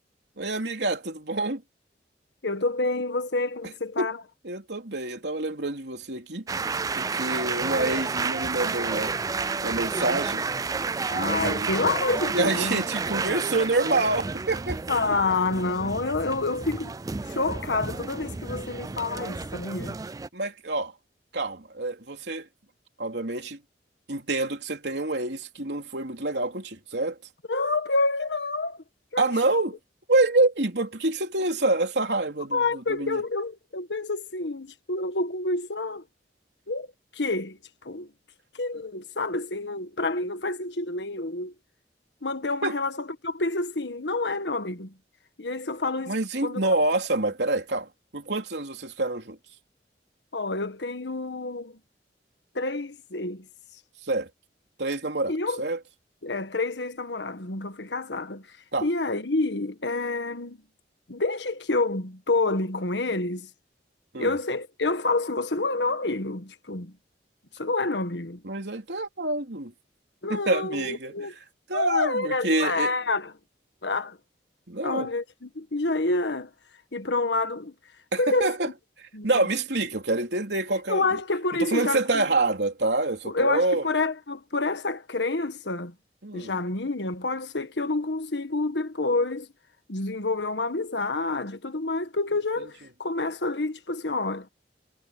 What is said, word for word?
Oi, amiga, tudo bom? Eu tô bem, e você? Como que você tá? Eu tô bem. Eu tava lembrando de você aqui, porque uma ex minha me mandou uma, uma mensagem Pelo e, amor de e a Deus. gente conversou normal. Ah, não, eu, eu, eu fico chocada toda vez que você me fala isso, sabia? Mas, ó, calma. É, você, obviamente, entendo que você tem um ex que não foi muito legal contigo, certo? Não, pior que não. Ah, não? Ué, e aí? Por por que que você tem essa, essa raiva do, do, do Porque eu, menino? eu, eu penso assim, tipo, eu vou conversar o quê? Tipo, que, sabe assim, não, pra mim não faz sentido nenhum manter uma relação, porque eu penso assim, não é meu amigo. E aí se eu falo isso Mas, hein? quando eu tô. Nossa, mas peraí, calma. Por quantos anos vocês ficaram juntos? Ó, eu tenho três ex. Certo. Três E namorados, eu certo? é, três ex-namorados, nunca fui casada. Tá. E aí, é, desde que eu tô ali com eles, eu Hum. sempre, eu falo assim, você não é meu amigo. Tipo, você não é meu amigo. Mas aí tá errado, Não, amiga. Tá, é, não porque. é. Ah, Não. olha, já ia ir para um lado. Porque assim, Não, me explica, eu quero entender qual que é eu o. acho que é por Não tô isso falando que já. você tá errada, tá? Eu só Eu acho que tô. por, e- por essa crença Hum. já minha, pode ser que eu não consigo depois desenvolver uma amizade e tudo mais, porque eu já Entendi. começo ali, tipo assim, ó.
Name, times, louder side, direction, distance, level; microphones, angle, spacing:
voice 1, 0.4-1.6 4.0-4.1 4.4-6.4 6.9-9.1 9.6-10.4 11.1-11.7 12.3-14.8 20.3-20.9 21.3-22.5 23.0-23.6 24.1-27.2 29.2-29.8 30.1-33.2 42.6-42.8 46.1-49.4 54.0-54.3 54.8-55.8 58.7-58.9 64.1-64.4 68.4-69.7 70.3-71.1 71.7-72.9 74.7-75.1 78.1-78.7 79.0-81.0 81.5-83.8 86.2-86.5, right 2 dB, 75° right, 3.4 m, -27 dB
voice 2, 2.4-4.2 11.1-12.8 14.9-16.9 17.3-20.0 27.5-28.8 29.1-29.3 32.5-36.0 36.7-36.9 37.1-38.1 38.5-41.5 42.2-42.9 43.2-44.9 45.4-46.8 50.3-51.8 52.5-53.4 55.3-55.6 56.2-58.5 58.8-60.6 61.1-63.5 64.1-66.9 67.5-68.4 70.2-71.3 71.7-73.3 73.8-74.2 74.8-76.5 76.9-77.7 78.2-78.5 79.1-79.5 80.9-82.2 83.2-85.9 86.3-89.5 89.9-94.5, left 3 dB, 80° left, 1.6 m, -28 dB
sound 1, 6.5-20.3, right 4 dB, 20° right, 0.4 m, -31 dB
head